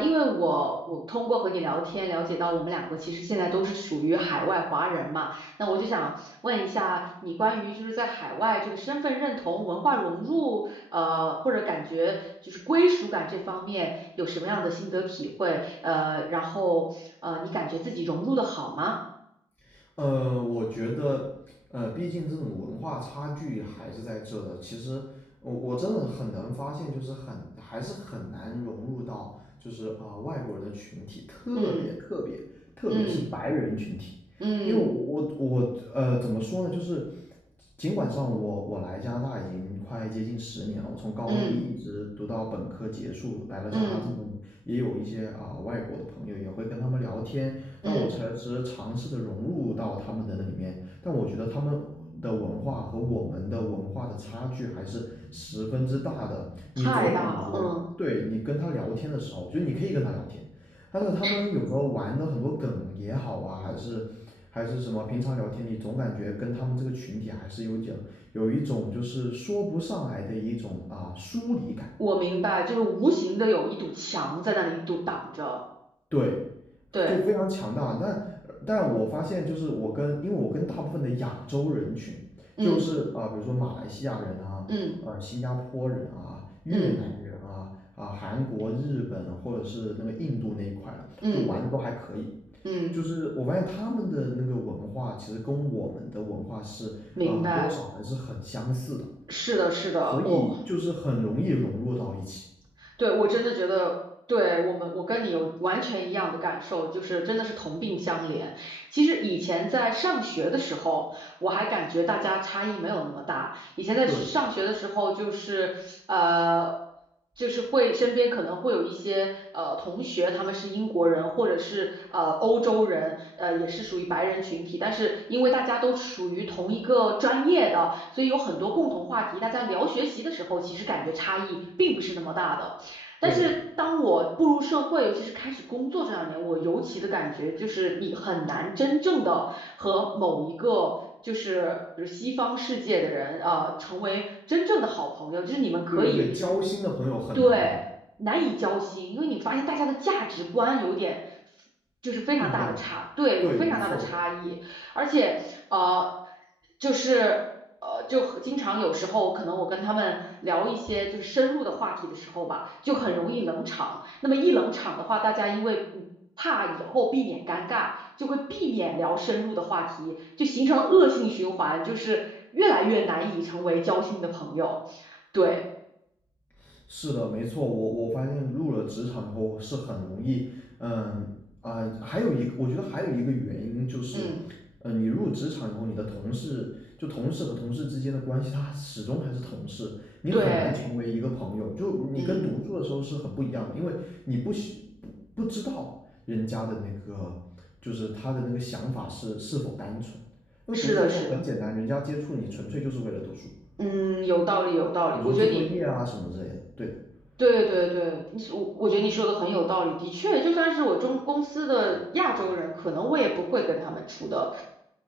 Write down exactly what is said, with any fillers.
因为我我通过和你聊天了解到我们两个其实现在都是属于海外华人嘛，那我就想问一下你关于就是在海外这个身份认同、文化融入，呃，或者感觉就是归属感这方面有什么样的心得体会？呃，然后呃，你感觉自己融入的好吗？呃，我觉得，呃，毕竟这种文化差距还是在这的。其实我我真的很难发现，就是很还是很难融入到就是啊、呃外国人的群体，特别嗯特别特别是嗯白人群体。因为我嗯我我呃怎么说呢，就是尽管上我我来加拿大已经快接近十年了，我从高一一嗯直读到本科结束，来了加拿大这么多嗯年，也有一些啊、外国的朋友，也会跟他们聊天，但我嗯确实尝试着融入到他们的那里面，但我觉得他们的文化和我们的文化的差距还是十分之大的。你总感太大了，觉，嗯对，你跟他聊天的时候，就你可以跟他聊天，但是他们有时候玩的很多梗也好啊，还是还是什么，平常聊天你总感觉跟他们这个群体还是有点有一种就是说不上来的一种啊疏离感。我明白，就是无形的有一堵墙在那里堵挡着，对，就对，非常强大。但但我发现，就是我跟，因为我跟大部分的亚洲人群，就嗯是啊、比如说马来西亚人啊，嗯呃，新加坡人啊，越嗯南人啊，啊，韩国、日本或者是那个印度那一块的，就玩的嗯都还可以。就嗯，是我发现他们的那个文化，其实跟我们的文化是啊、多明白。少还是很相似的，是的，是的，所以我就是很容易融入到一起。对我真的觉得，对我们，我跟你有完全一样的感受，就是真的是同病相怜。其实以前在上学的时候，我还感觉大家差异没有那么大。以前在对，上学的时候，就是呃。就是会身边可能会有一些呃同学，他们是英国人或者是呃欧洲人，呃也是属于白人群体，但是因为大家都属于同一个专业的，所以有很多共同话题，大家聊学习的时候，其实感觉差异并不是那么大的。但对，是当我步入社会，尤其是开始工作这两年，我尤其的感觉就是你很难真正的和某一个就是比如西方世界的人啊、呃成为真正的好朋友，就是你们可对对对，以交心的朋友很难很对，难。难以交心，因为你发现大家的价值观有点就是非常大的不一样。差，对，有对，非常大的没错。差异，而且呃，就是呃，就经常有时候可能我跟他们聊一些就是深入的话题的时候吧，就很容易冷场。那么一冷场的话，大家因为嗯怕以后避免尴尬，就会避免聊深入的话题，就形成了恶性循环，就是越来越难以成为交心的朋友。对，是的，没错，我我发现入了职场后是很容易，嗯啊、还有一个，我觉得还有一个原因就是，嗯。呃，你入职场以后，你的同事就同事和同事之间的关系，他始终还是同事，你很难对，成为一个朋友。就你跟读嗯书的时候是很不一样的，因为你不喜不不知道人家的那个就是他的那个想法是是否单纯，因为读是的，书的时候是的，很简单，人家接触你纯粹就是为了读书，嗯，有道理，有道理。我比如说做作觉得你业啊什么之类的，对的。对对对，你我我觉得你说的很有道理。的确，就算是我中公司的亚洲人，可能我也不会跟他们处的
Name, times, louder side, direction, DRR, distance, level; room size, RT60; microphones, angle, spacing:
voice 1, 0.0-18.9 31.5-31.8 32.9-33.2 34.4-34.8 41.3-41.6 43.7-44.1 47.8-48.1 56.8-57.8 61.2-61.3 72.0-75.6 76.9-77.1 82.6-82.9 84.7-84.9 86.7-87.0 91.2-91.5 92.6-93.0 97.2-97.7 99.3-100.5 102.8-103.9 104.3-116.7 117.4-133.5 133.8-140.9 141.2-146.2 147.3-147.8 148.2-151.4 152.0-156.3 156.8-157.4 157.8-166.0 166.4-175.6 184.1-184.4 190.3-190.8 192.2-192.5 200.7-201.4 203.8-205.6 207.4-214.6, right 2 dB, 45° right, -7 dB, 1.7 m, -27 dB
voice 2, 19.6-21.3 21.7-25.0 25.4-34.1 34.4-37.2 37.8-57.7 58.0-71.9 76.1-76.4 77.1-84.7 85.0-87.7 88.0-92.3 92.9-99.1 100.1-102.4 114.1-114.3 133.2-133.4 145.9-147.7 152.4-152.8 153.4-154.1 176.6-181.3 181.6-184.5 184.8-195.9 196.3-197.4 197.8-200.2 200.7-203.5 205.1-206.9, left 1 dB, 15° left, -4 dB, 1.6 m, -31 dB
9.1 x 3.8 x 2.8 m, 0.73 s
supercardioid pair, 40°, 12 cm